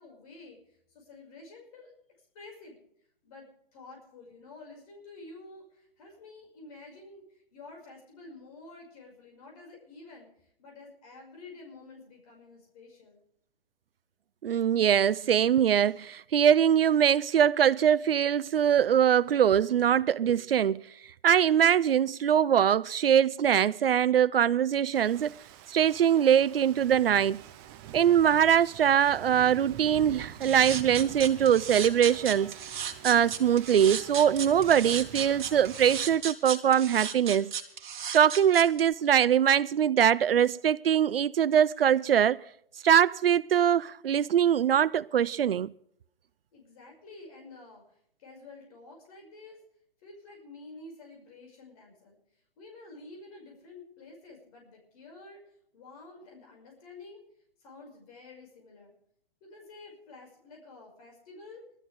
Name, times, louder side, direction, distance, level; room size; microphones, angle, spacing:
voice 1, 0.0-1.9 2.3-2.8 3.2-13.2 46.5-47.8 48.2-49.6 50.0-52.2 52.6-55.4 55.7-57.2 57.6-58.9 59.4-61.6, left 3 dB, 40° left, 5.8 m, -50 dB
voice 2, 14.4-20.8 21.2-25.3 25.7-27.4 27.9-32.5 33.0-37.5 38.1-42.4 42.8-45.7, right 9 dB, 75° right, 0.5 m, -23 dB
Rain, 24.9-36.2, right 11 dB, 25° right, 0.8 m, -46 dB
sound 1, 30.4-38.8, right 8 dB, 55° right, 1.9 m, -35 dB
21.0 x 13.0 x 3.5 m
hypercardioid pair, 135°, 29 cm